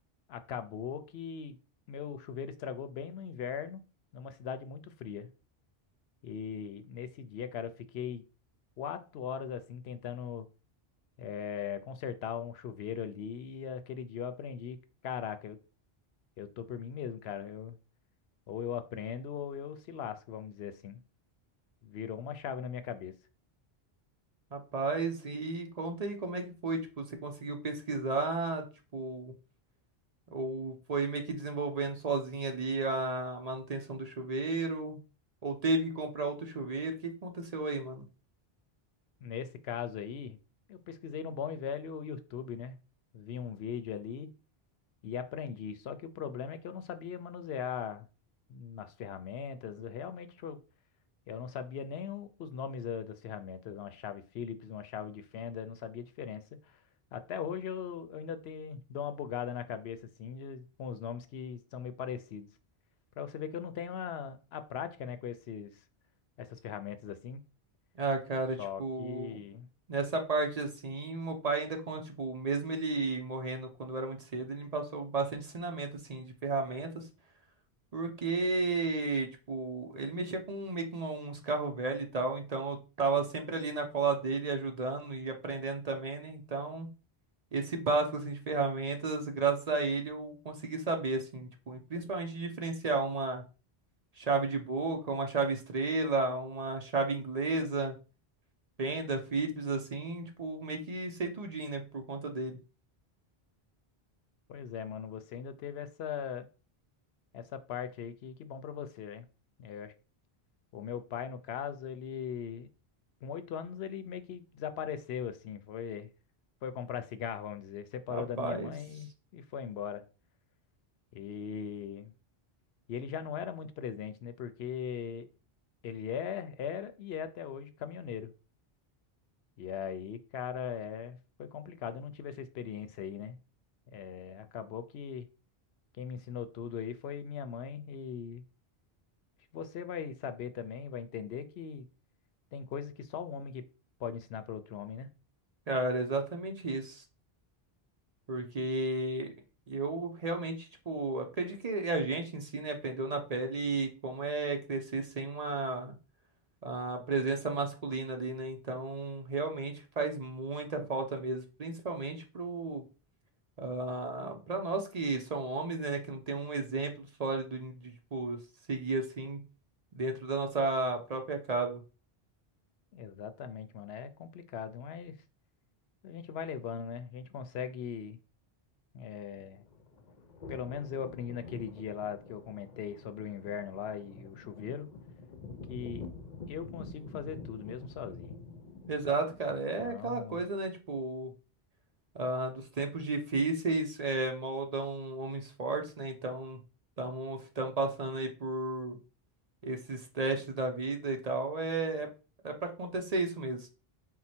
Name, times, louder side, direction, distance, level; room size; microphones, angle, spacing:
voice 1, 0.3-1.6 1.9-3.8 4.1-5.3 6.2-8.2 8.8-10.5 11.2-15.6 16.4-17.8 18.5-21.0 21.8-23.2 39.2-40.4 40.7-42.8 43.1-44.3 45.0-48.1 48.5-50.6 51.3-56.8 57.1-62.5 63.2-65.7 66.4-67.4 68.6-69.7 104.5-106.5 107.3-109.3 109.6-109.9 110.7-112.7 113.2-116.1 116.6-120.0 121.1-122.1 122.9-125.3 125.8-128.3 129.6-133.4 133.9-135.3 136.0-138.4 139.5-141.9 142.5-143.7 144.0-145.1 172.9-175.1 176.0-178.2 178.9-179.7 180.5-184.9 185.7-186.1 186.5-188.4 189.8-190.5, left 8 dB, 80° left, 0.8 m, -39 dB
voice 2, 24.5-28.6 28.9-29.3 30.3-35.0 35.4-38.1 68.0-69.4 69.9-77.0 77.9-86.9 87.5-93.4 94.2-98.0 98.8-102.6 118.1-118.7 145.7-147.0 148.3-149.3 149.7-155.9 156.6-162.9 163.6-168.4 168.7-169.4 169.9-171.8 188.9-191.3 192.1-196.6 197.0-199.0 199.6-202.1 202.4-203.7, right 3 dB, 45° right, 0.6 m, -33 dB
sound 1, 179.5-189.8, left 4 dB, 50° left, 0.6 m, -47 dB
4.6 x 2.2 x 4.2 m
omnidirectional pair, 1.0 m